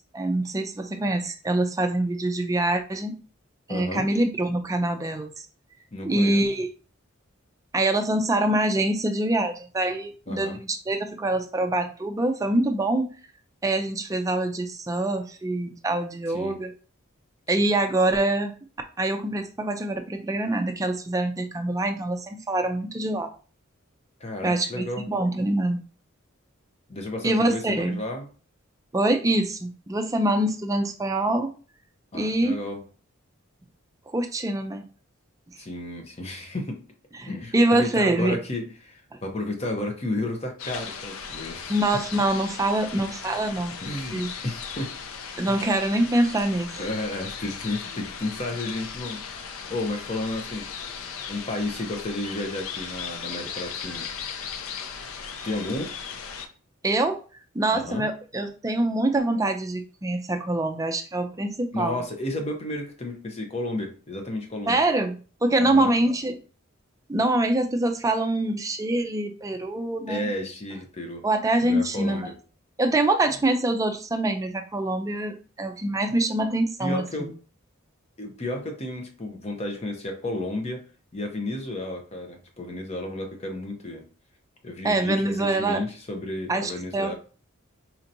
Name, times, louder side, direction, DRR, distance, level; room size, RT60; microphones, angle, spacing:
voice 1, 0.1-3.2 3.7-5.3 6.0-6.7 7.7-13.1 13.6-16.7 17.5-18.5 19.0-23.3 24.4-25.8 27.2-28.0 28.9-31.5 32.1-32.6 34.1-34.8 37.2-38.4 41.7-43.8 44.1-44.3 45.4-46.8 56.8-57.2 57.5-62.0 64.7-66.4 67.1-70.3 71.2-72.3 72.8-77.3 84.8-85.8 86.5-87.1, right 1 dB, 15° right, 6 dB, 0.4 m, -25 dB
voice 2, 3.7-4.1 5.9-6.4 10.3-10.6 16.3-16.6 17.6-17.7 24.2-25.1 26.9-28.3 32.1-32.8 35.6-36.8 37.2-41.8 43.8-44.9 45.5-45.7 46.8-50.7 51.3-54.1 55.4-55.9 57.7-58.1 61.7-64.8 65.6-65.9 70.1-71.2 71.6-72.4 76.8-77.3 78.2-80.9 81.1-84.1 84.6-87.1, left 1 dB, 30° left, 3 dB, 0.7 m, -32 dB
sound 1, 40.6-56.5, left 6 dB, 85° left, 0.5 m, -37 dB
4.3 x 2.8 x 2.6 m, 0.37 s
head